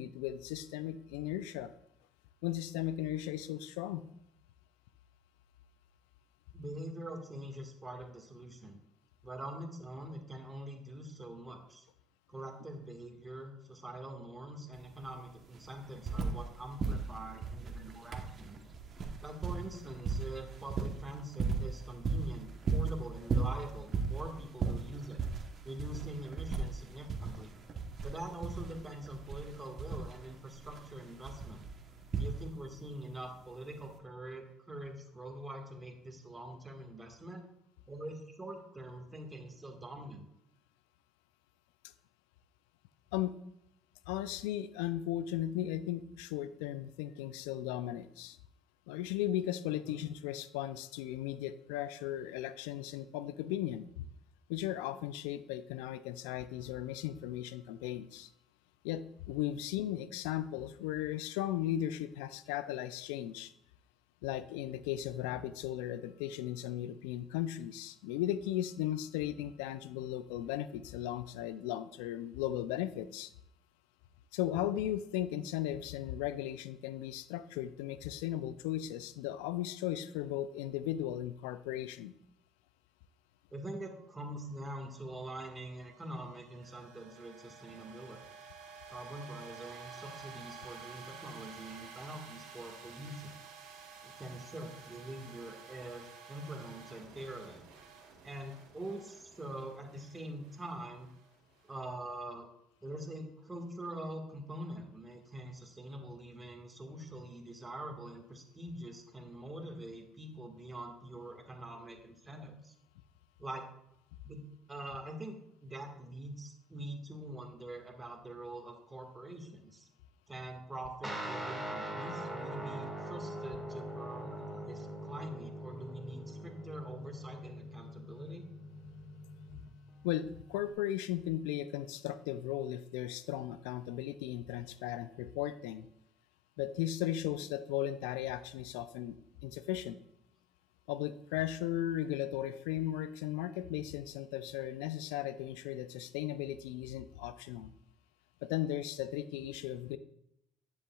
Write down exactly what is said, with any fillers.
with systemic inertia when systemic inertia is so strong? Behavioral change is part of the solution, but on its own, it can only do so much. Collective behavior, societal norms, and economic incentives are what amplify individual action. Like, for instance, if public transit is convenient, affordable, and reliable, more people will use it, reducing emissions significantly. But that also depends on political will and infrastructure investment. Do you think we're seeing enough political courage, courage worldwide to make this long-term investment? Or is short-term thinking still dominant? Um, Honestly, unfortunately, I think short-term thinking still dominates. Largely because politicians respond to immediate pressure, elections, and public opinion, which are often shaped by economic anxieties or misinformation campaigns. Yet, we've seen examples where strong leadership has catalyzed change, like in the case of rapid solar adaptation in some European countries. Maybe the key is demonstrating tangible local benefits alongside long term global benefits. So, how do you think incentives and regulation can be structured to make sustainable choices the obvious choice for both individual and corporation? I think it comes down to aligning economic incentives with sustainability. Carbon pricing, subsidies for green technology, and penalties for pollution. It can shift behavior if implemented fairly. And also, at the same time, uh, there's a cultural component. Making sustainable living socially desirable and prestigious can motivate people beyond pure economic incentives. Like, uh, I think that leads me to wonder about the role of corporations. Can profit-driven companies really be trusted to prioritize climate, or do we need stricter oversight and accountability? Well, corporation can play a constructive role if there's strong accountability and transparent reporting, but history shows that voluntary action is often insufficient. Public pressure, regulatory frameworks, and market-based incentives are necessary to ensure that sustainability isn't optional. But then there's the tricky issue of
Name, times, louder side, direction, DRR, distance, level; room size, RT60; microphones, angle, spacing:
voice 1, 0.0-1.7 2.4-4.0 43.1-43.4 44.1-48.4 48.9-53.9 54.5-58.3 58.8-63.5 64.2-73.3 74.3-82.1 130.0-135.9 136.6-140.0 140.9-147.7 148.4-150.0, left 12 dB, 85° left, 14 dB, 0.3 m, -36 dB
voice 2, 6.5-8.8 9.2-11.9 12.3-18.6 19.2-25.2 25.6-27.5 28.0-31.6 32.1-37.4 37.9-40.3 49.7-50.0 83.5-88.3 88.9-93.4 94.0-97.6 98.2-101.1 101.6-102.5 102.8-112.7 113.4-113.7 114.2-114.4 114.7-119.9 120.3-128.4, right 1 dB, 20° right, 4 dB, 1.6 m, -44 dB
sound 1, 14.7-14.8 15.1-16.5 16.8-32.8 33.8-33.9, right 4 dB, 50° right, 1.0 m, -36 dB
sound 2, 83.8-102.1, right 6 dB, 75° right, 1.8 m, -52 dB
Guitar, 121.0-130.7, right 1 dB, 5° right, 1.8 m, -43 dB
10.5 x 7.0 x 2.3 m, 0.80 s
supercardioid pair, 70°, 0 cm